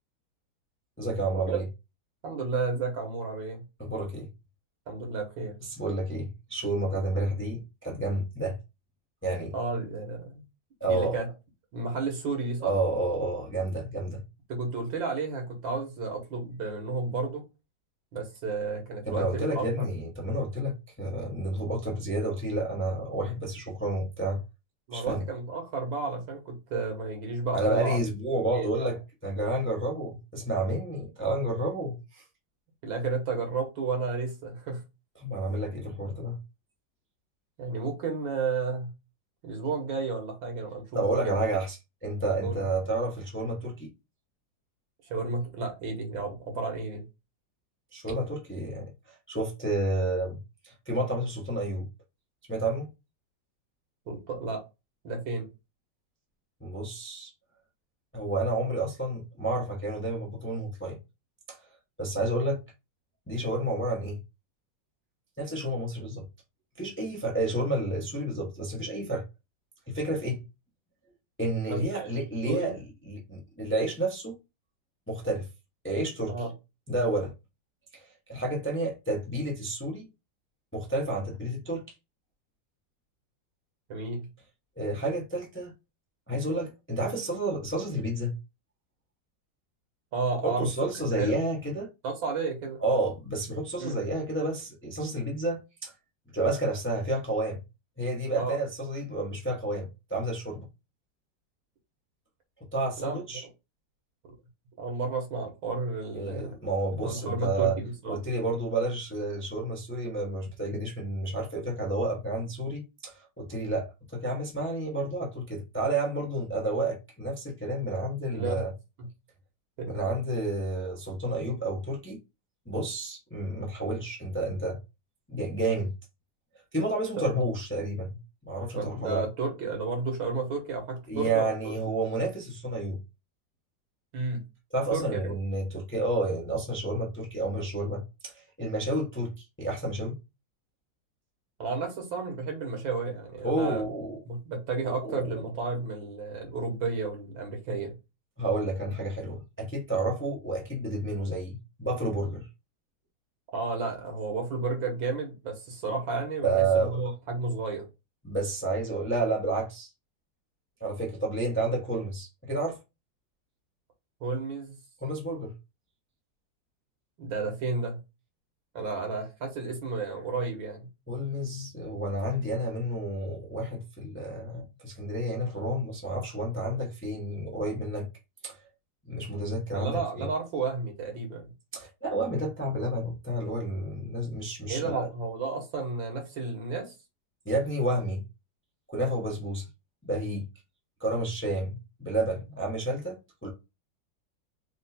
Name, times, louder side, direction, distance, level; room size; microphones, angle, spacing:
voice 1, 1.0-1.6 3.8-4.3 5.6-8.6 9.2-9.5 10.8-11.1 12.6-14.2 19.0-24.4 24.9-25.2 27.5-32.2 35.2-36.4 40.9-41.7 42.0-43.9 47.9-50.4 50.6-51.9 52.5-52.9 56.6-57.3 58.1-61.0 61.5-61.6 62.0-62.6 63.3-64.2 65.4-66.2 66.8-69.2 69.9-70.4 71.4-74.3 75.1-75.5 75.8-76.3 76.9-77.3 77.9-78.0 78.3-80.0 80.7-81.8 84.8-85.7 86.3-88.4 90.4-91.9 92.8-95.9 96.3-97.6 98.0-100.7 102.7-103.4 106.1-107.8 108.1-118.7 119.8-122.2 122.7-124.8 125.3-125.9 126.7-129.2 131.1-133.0 134.7-139.3 139.6-140.1 143.4-144.2 144.8-145.4 148.4-152.5 156.4-157.0 158.2-159.9 160.8-162.8 165.0-165.5 171.1-178.1 178.4-178.5 179.0-180.3 181.7-185.1 187.4-188.2 188.9-189.7 190.0-190.4 191.0-193.5, right 1 dB, 10° left, 0.5 m, -30 dB
voice 2, 2.2-3.6 4.9-5.6 9.5-10.4 10.8-11.3 11.7-12.8 14.5-17.4 18.1-19.9 24.9-28.0 28.5-28.9 32.8-34.8 37.6-38.9 39.4-41.3 42.4-42.6 45.1-47.0 54.1-54.6 55.0-55.5 71.7-72.1 72.5-72.7 76.3-76.5 83.9-84.3 90.1-90.7 91.0-91.3 92.0-92.8 93.8-94.0 98.3-98.6 103.0-103.2 104.8-106.5 107.0-108.2 118.3-118.6 119.0-119.1 119.8-119.9 127.2-127.3 128.8-131.7 134.1-134.4 134.9-135.3 141.6-143.8 144.3-147.9 153.5-157.9 164.2-164.7 167.2-168.0 168.7-170.9 179.7-181.5 184.7-186.9, right 4 dB, 85° right, 2.1 m, -32 dB
4.3 x 2.2 x 4.2 m
omnidirectional pair, 2.0 m